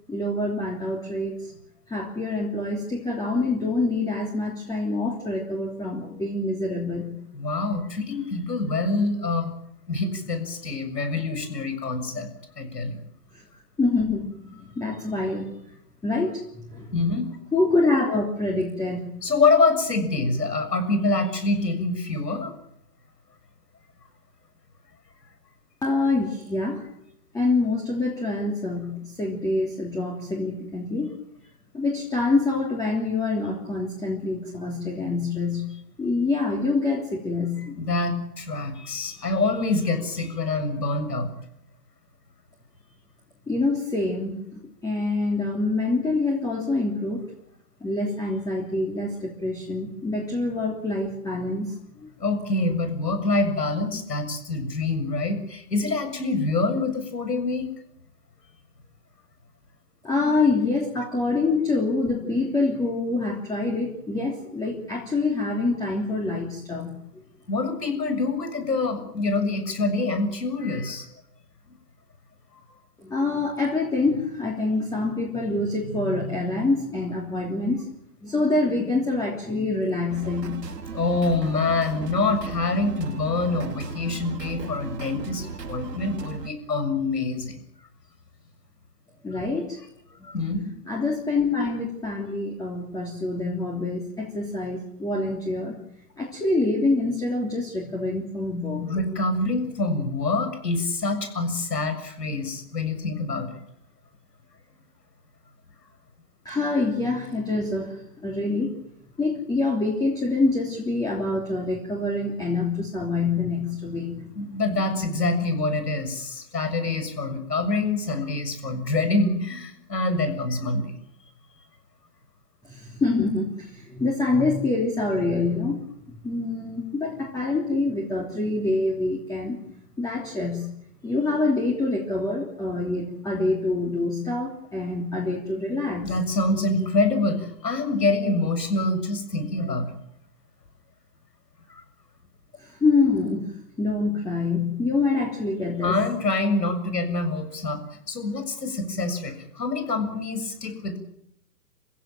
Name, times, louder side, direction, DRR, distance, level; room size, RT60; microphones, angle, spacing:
voice 1, 0.1-1.5 1.9-7.1 13.3-13.4 13.8-15.5 16.0-16.9 17.5-19.1 25.8-26.9 27.3-31.1 31.7-35.6 36.0-37.7 43.5-44.4 44.8-47.2 47.8-52.1 60.0-66.9 73.0-77.8 78.2-80.6 89.2-89.8 90.9-95.8 96.2-98.9 106.4-108.7 109.2-114.2 122.6-125.8 126.2-129.6 130.0-130.7 131.0-136.1 142.6-146.0, left 3 dB, 5° left, -2 dB, 3.3 m, -26 dB
voice 2, 7.3-9.5 9.9-12.3 12.6-13.0 16.9-17.3 19.2-22.5 37.8-41.3 52.2-57.7 67.5-71.1 72.5-72.6 80.9-87.6 90.2-90.7 98.9-103.6 114.4-120.9 136.0-139.9 145.8-147.8 148.1-151.0, left 3 dB, 85° left, 8 dB, 7.2 m, -25 dB
sound 1, 80.1-86.5, right 6 dB, 85° right, 2.3 m, -37 dB
27.5 x 16.0 x 9.1 m, 0.77 s
hypercardioid pair, 140°, 48 cm